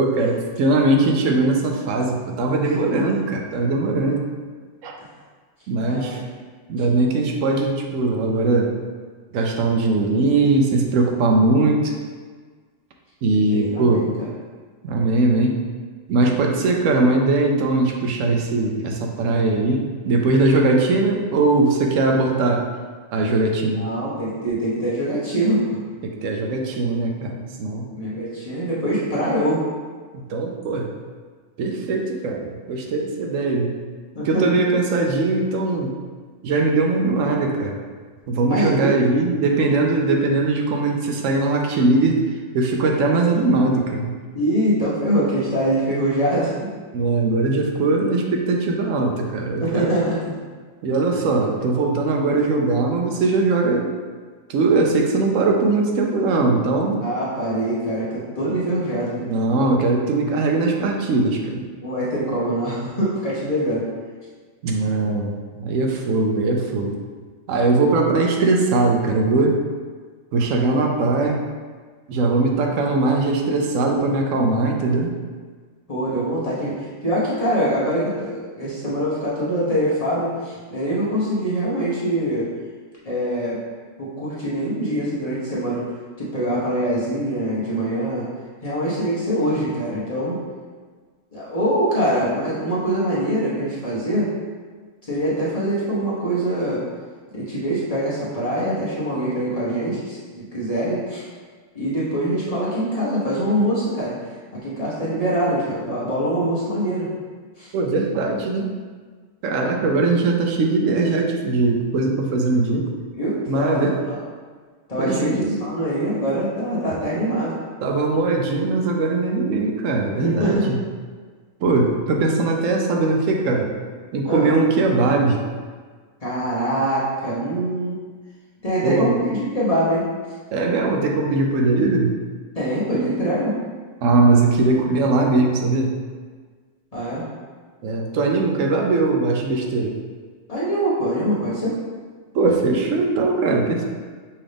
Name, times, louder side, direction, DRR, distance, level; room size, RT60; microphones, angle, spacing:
voice 1, 0.0-4.2 4.8-4.9 5.7-6.2 6.7-8.7 9.3-11.9 13.2-14.1 14.8-15.6 16.1-22.6 23.1-23.8 26.0-27.9 30.1-30.9 31.6-33.7 34.2-35.9 36.4-37.8 38.3-42.2 42.5-44.1 46.9-50.0 50.8-53.9 54.5-57.0 59.2-61.6 64.6-66.9 67.5-69.6 70.3-71.4 72.1-75.1 107.7-108.7 109.4-112.9 113.5-114.0 115.0-115.6 117.8-120.8 121.6-123.7 124.1-125.4 128.8-129.1 130.5-132.1 134.0-135.9 137.8-139.9 142.3-143.8, right 3 dB, 80° right, 1 dB, 1.0 m, -20 dB
voice 2, 5.9-6.2 13.5-14.3 23.7-25.6 27.9-29.6 34.1-34.6 38.5-39.0 43.3-43.4 44.3-46.7 49.6-50.3 57.0-59.2 61.8-63.8 75.9-82.5 83.0-83.6 84.0-85.8 86.2-88.3 88.6-90.4 91.3-94.3 95.1-96.8 97.3-101.3 101.7-104.1 104.5-107.1 107.6-107.7 113.1-114.2 114.9-117.5 120.2-120.7 124.2-124.5 126.2-128.0 128.6-130.1 132.5-133.6 136.9-137.2 140.5-141.8, right 1 dB, 30° left, -8 dB, 1.1 m, -23 dB
5.6 x 2.7 x 3.4 m, 1.5 s
omnidirectional pair, 1.3 m